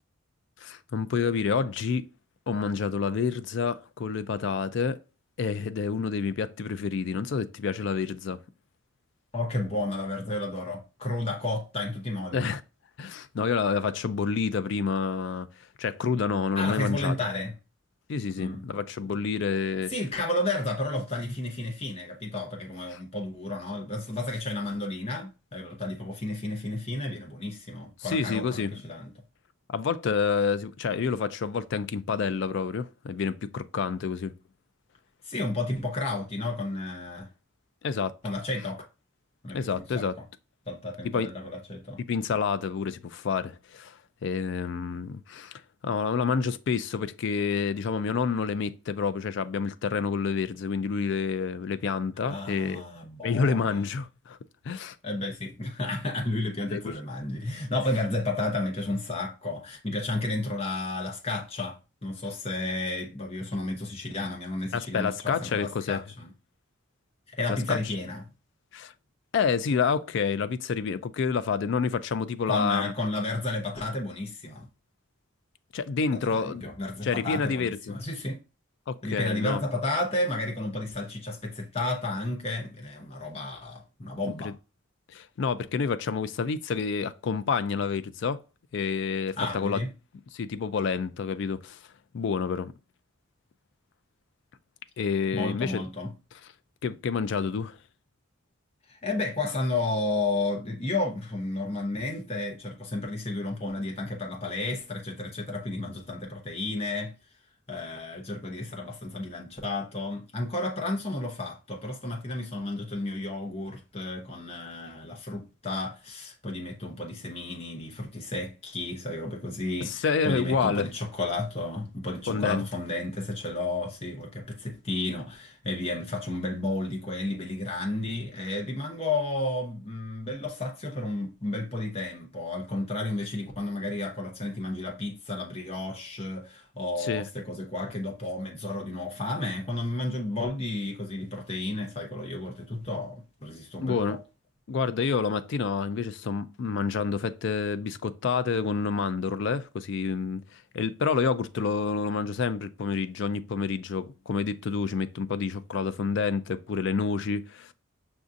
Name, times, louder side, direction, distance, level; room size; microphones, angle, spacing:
voice 1, 0.6-2.1 2.5-5.0 5.4-8.4 12.3-12.6 13.0-15.5 15.8-17.2 18.1-19.9 28.0-28.8 29.7-34.3 37.8-38.1 39.5-40.1 41.0-41.3 42.0-44.0 44.2-52.8 53.2-54.4 54.7-55.0 56.7-56.8 64.7-66.0 67.7-67.8 68.7-68.9 69.3-72.9 75.7-76.6 77.0-77.9 78.9-79.6 84.3-84.5 85.1-88.4 88.7-89.8 90.3-91.8 92.1-92.7 95.0-95.8 96.8-97.8 119.8-120.9 122.3-122.6 137.0-137.2 143.8-144.2 144.7-157.7, left 5 dB, 60° left, 0.3 m, -28 dB
voice 2, 9.3-12.5 16.5-17.6 18.4-18.6 19.9-29.1 35.2-37.3 38.2-38.9 39.4-40.3 40.7-42.0 52.3-53.9 55.0-66.3 67.3-68.2 72.5-74.7 76.1-78.4 79.0-84.5 89.4-89.9 95.3-96.1 98.9-107.1 107.7-144.2, left 2 dB, 30° left, 0.8 m, -32 dB
5.9 x 2.6 x 2.4 m
head